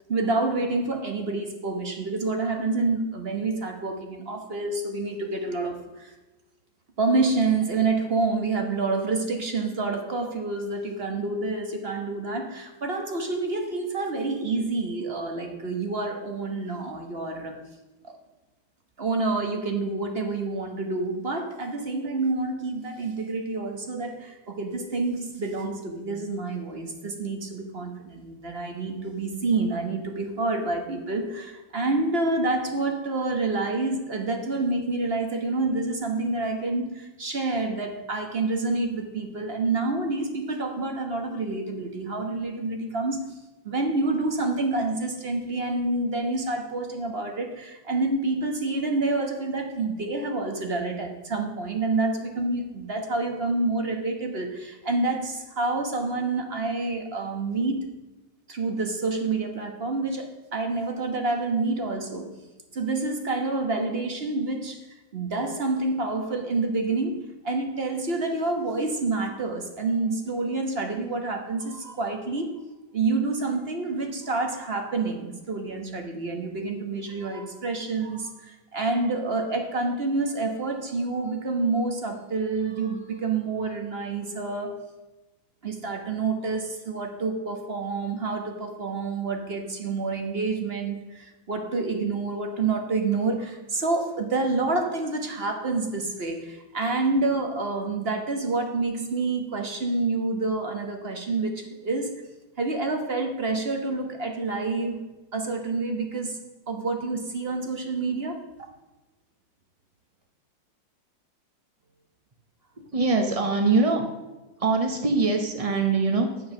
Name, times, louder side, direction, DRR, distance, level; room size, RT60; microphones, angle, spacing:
voice 1, 0.1-6.1 7.0-17.6 18.0-18.1 19.0-43.4 43.6-57.9 58.5-62.3 62.7-64.9 65.1-72.5 72.9-84.8 85.6-102.2 102.6-105.0 105.3-106.4 106.7-108.7, right 3 dB, 35° right, 3 dB, 1.2 m, -28 dB
voice 2, 112.8-114.1 114.6-116.5, right 3 dB, 55° right, 4 dB, 0.3 m, -23 dB
10.5 x 6.8 x 6.0 m, 1.1 s
omnidirectional pair, 2.1 m